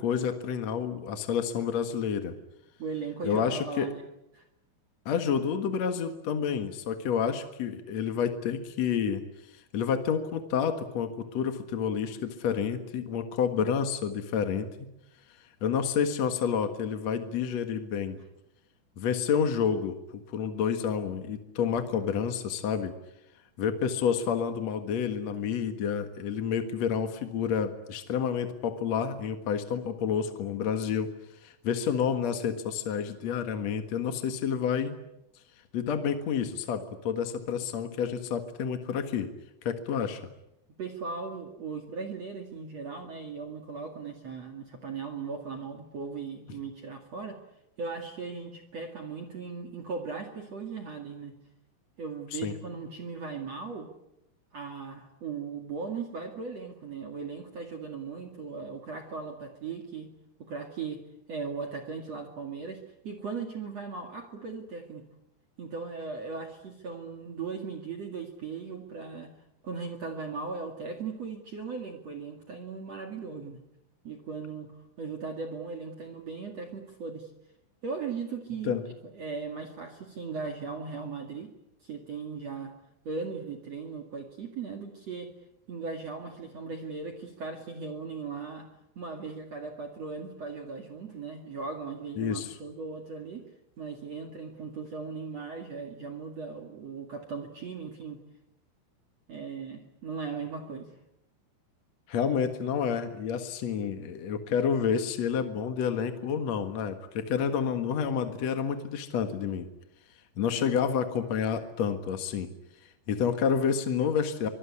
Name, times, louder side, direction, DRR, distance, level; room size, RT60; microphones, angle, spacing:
voice 1, 0.0-2.3 3.2-3.9 5.0-9.2 9.7-14.9 15.6-18.2 19.0-22.9 23.6-31.1 31.4-35.0 35.7-39.3 39.6-40.2 52.3-52.5 78.7-78.8 92.2-92.6 102.1-109.7 110.4-112.5 113.1-114.5, left 7 dB, 65° left, 7 dB, 1.6 m, -29 dB
voice 2, 2.8-4.0 4.3-4.4 40.8-47.4 47.8-51.3 52.0-53.9 54.5-60.1 60.4-65.1 65.6-69.3 69.6-73.6 74.0-77.3 77.8-78.8 79.1-81.5 81.8-82.8 83.0-85.3 85.7-88.7 89.0-93.5 93.8-98.2 99.3-100.9, right 5 dB, 45° right, 4 dB, 2.3 m, -38 dB
25.0 x 22.0 x 9.9 m, 0.85 s
omnidirectional pair, 5.7 m